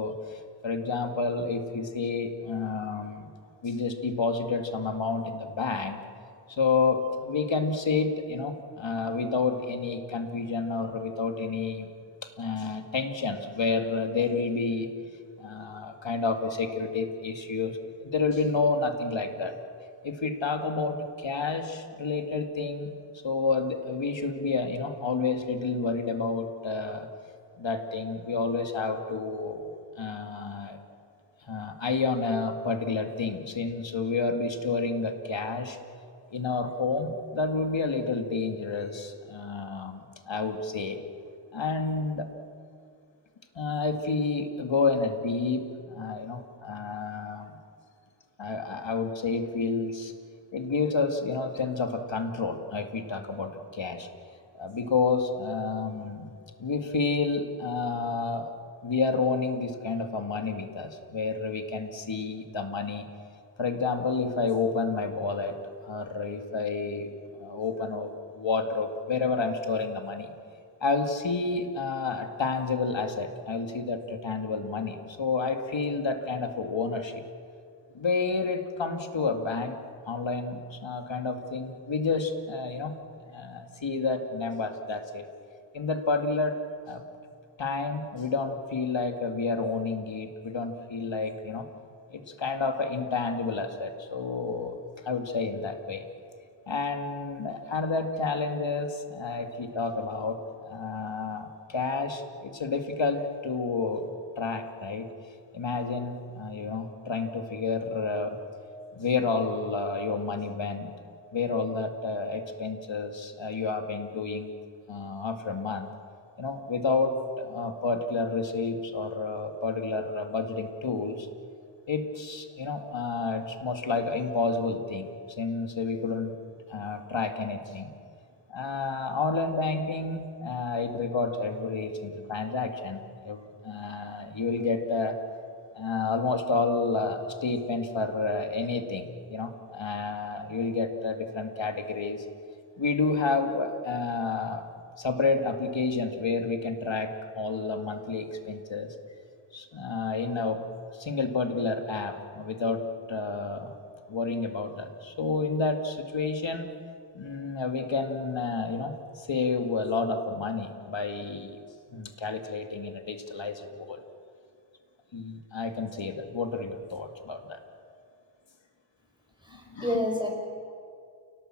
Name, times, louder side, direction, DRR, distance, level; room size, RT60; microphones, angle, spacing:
voice 1, 0.0-3.3 3.6-6.0 6.5-11.9 12.2-14.9 15.4-19.6 20.0-22.9 23.2-27.1 27.6-30.8 31.4-35.8 36.3-41.0 41.5-42.3 43.6-47.6 48.4-50.1 50.5-54.1 54.5-56.3 56.6-58.5 58.8-63.1 63.6-65.6 65.8-67.1 67.4-70.3 70.8-77.2 77.9-79.8 80.1-83.0 83.3-85.3 85.7-86.6 86.9-87.0 87.6-91.7 92.1-94.8 95.0-96.0 96.7-104.1 104.4-105.1 105.5-108.4 108.9-110.9 111.3-114.5 114.9-115.9 116.4-121.3 121.9-125.1 125.4-126.3 126.7-127.9 128.5-135.2 135.7-142.3 142.8-144.7 145.0-148.9 149.5-150.7 150.9-153.7 154.1-156.7 157.1-161.6 161.9-164.0 165.1-167.6 169.7-169.9, left 4 dB, 75° left, 6 dB, 2.3 m, -30 dB
voice 2, 169.4-170.3, left 1 dB, 10° right, 1 dB, 6.7 m, -29 dB
29.5 x 19.0 x 7.6 m, 2.2 s
wide cardioid pair, 60°, 45 cm